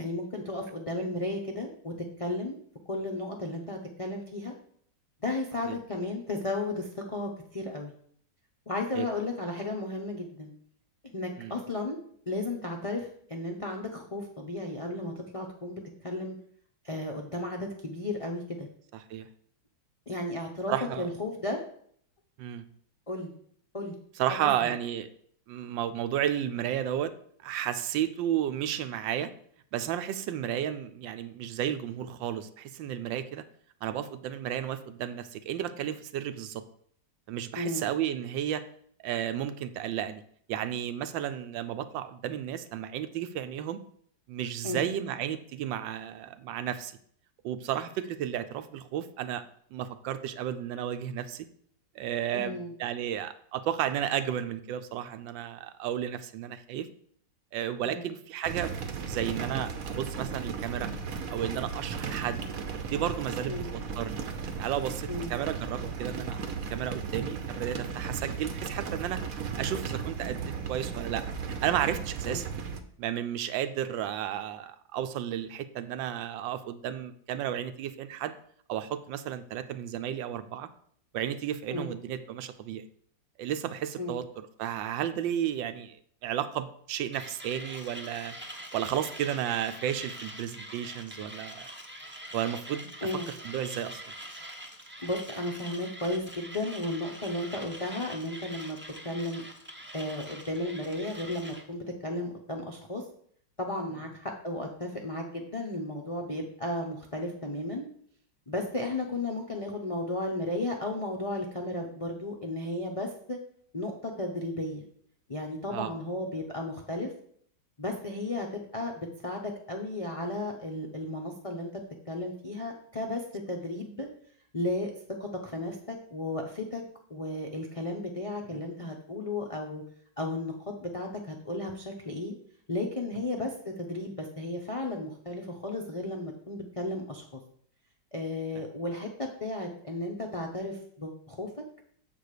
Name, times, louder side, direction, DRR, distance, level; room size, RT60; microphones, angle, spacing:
voice 1, 0.0-1.9 2.2-2.6 2.9-4.5 5.2-7.9 8.7-10.5 11.1-12.0 12.3-16.3 16.8-18.7 20.1-21.6 23.1-23.3 23.7-24.0 24.3-24.7 37.5-37.9 44.6-44.8 52.3-52.7 57.8-58.0 63.5-63.7 65.1-65.4 72.3-72.4 81.7-81.9 84.0-84.2 93.0-93.3 95.0-98.8 99.0-99.4 99.9-103.0 103.6-107.9 108.5-113.4 113.7-114.8 115.3-117.1 117.8-121.7 122.1-124.1 124.5-124.9 125.2-126.8 127.1-129.8 130.2-132.3 132.7-137.4 138.1-141.5, left 2 dB, 60° left, 1 dB, 0.3 m, -34 dB
voice 2, 20.7-21.1 22.4-22.6 24.2-25.1 25.5-27.1 27.4-29.3 29.7-33.4 33.8-36.6 37.3-38.6 39.0-40.2 40.5-43.8 44.3-46.9 47.4-49.4 49.7-51.5 51.9-56.9 57.5-58.7 59.0-60.9 61.3-62.4 62.9-64.2 64.6-69.2 69.6-71.2 71.6-72.4 73.0-78.3 78.7-80.7 81.1-82.9 83.4-88.4 88.7-91.7 92.3-94.0 115.7-115.9 128.5-128.6, right 10 dB, 85° right, 10 dB, 1.3 m, -33 dB
sound 1, 58.4-72.8, right 5 dB, 60° right, 1.0 m, -36 dB
Mechanisms, 87.1-101.7, right 1 dB, 15° right, 0.4 m, -44 dB
7.1 x 4.0 x 6.6 m, 0.62 s
omnidirectional pair, 2.0 m